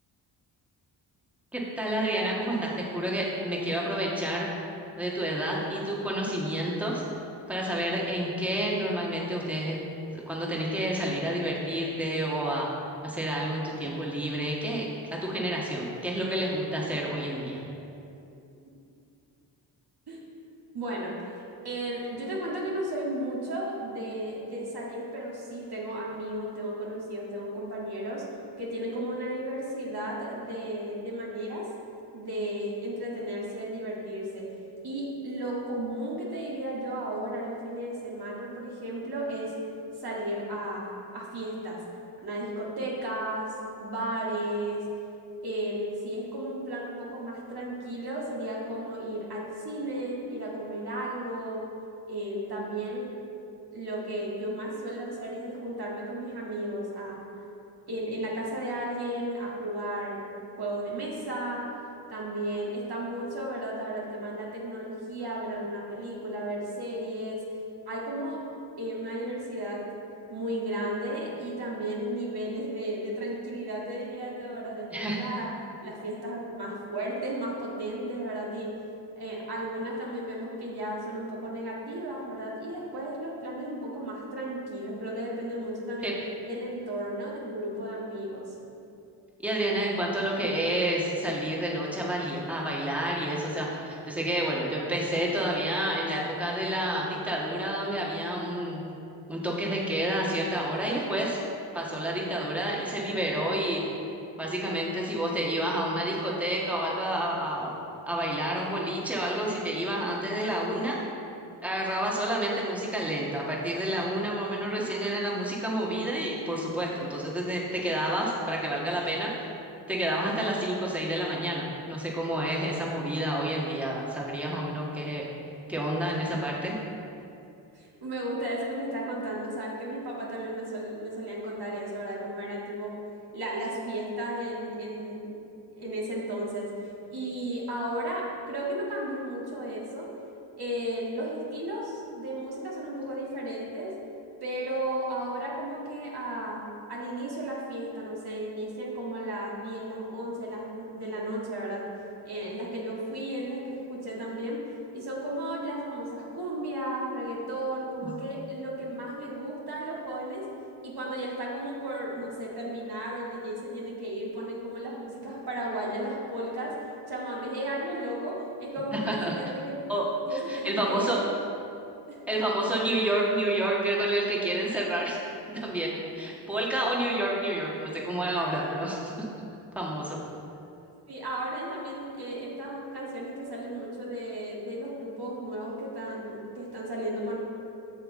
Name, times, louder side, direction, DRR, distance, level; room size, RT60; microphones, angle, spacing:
voice 1, 1.5-4.5 5.0-7.0 7.5-9.8 10.1-12.7 13.0-14.9 15.2-17.6 74.9-75.2 86.0-86.1 89.4-98.8 99.3-101.4 101.7-103.8 104.4-107.8 108.1-111.0 111.6-119.3 119.9-125.3 125.7-126.8 158.0-158.1 168.9-169.3 169.9-170.0 170.3-171.2 172.3-175.2 175.5-179.3 179.8-180.2, right 1 dB, 5° right, -4 dB, 1.8 m, -29 dB
voice 2, 20.7-28.3 28.6-31.7 32.1-34.5 34.8-39.6 40.0-41.8 42.2-44.8 45.4-51.6 52.1-53.1 53.7-57.2 57.9-60.3 60.6-61.7 62.1-67.4 67.9-68.4 68.8-70.0 70.3-75.5 75.8-78.8 79.2-86.2 86.4-88.5 127.7-132.9 133.3-135.4 135.8-140.1 140.6-143.9 144.4-151.9 152.2-154.6 154.9-160.5 160.8-169.8 170.3-171.3 172.1-172.2 181.1-187.4, right 1 dB, 50° right, -4 dB, 1.9 m, -34 dB
7.5 x 6.8 x 3.9 m, 2.7 s
supercardioid pair, 40°, 49 cm